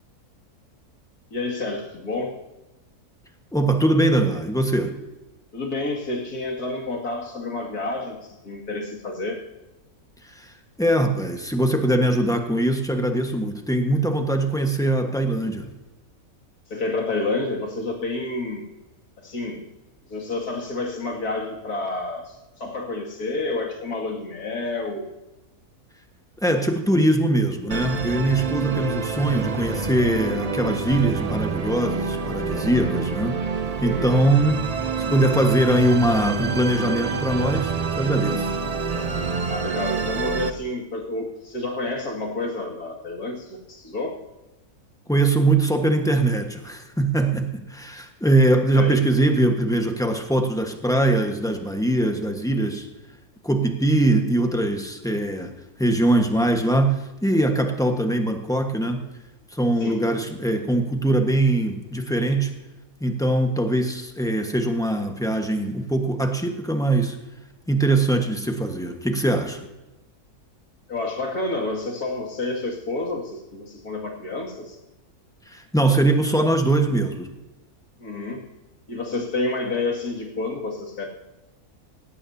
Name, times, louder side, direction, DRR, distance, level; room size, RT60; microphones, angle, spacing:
voice 1, 1.3-2.4 5.5-9.4 16.7-18.7 19.2-19.6 20.1-25.1 33.7-34.1 39.5-44.2 48.7-49.0 59.8-60.0 70.9-74.8 78.0-78.4 78.9-81.1, left 2 dB, 80° left, 0 dB, 2.8 m, -29 dB
voice 2, 3.5-5.0 10.2-10.5 10.8-15.7 26.4-33.4 33.8-34.7 35.0-38.5 45.1-52.9 53.4-55.5 55.8-59.0 59.5-62.5 63.0-67.2 67.7-69.6 75.5-77.3, right 1 dB, 5° left, 4 dB, 1.2 m, -22 dB
Musical instrument, 27.7-40.5, right 5 dB, 45° right, 0.5 m, -27 dB
18.0 x 15.5 x 2.8 m, 1.0 s
omnidirectional pair, 1.6 m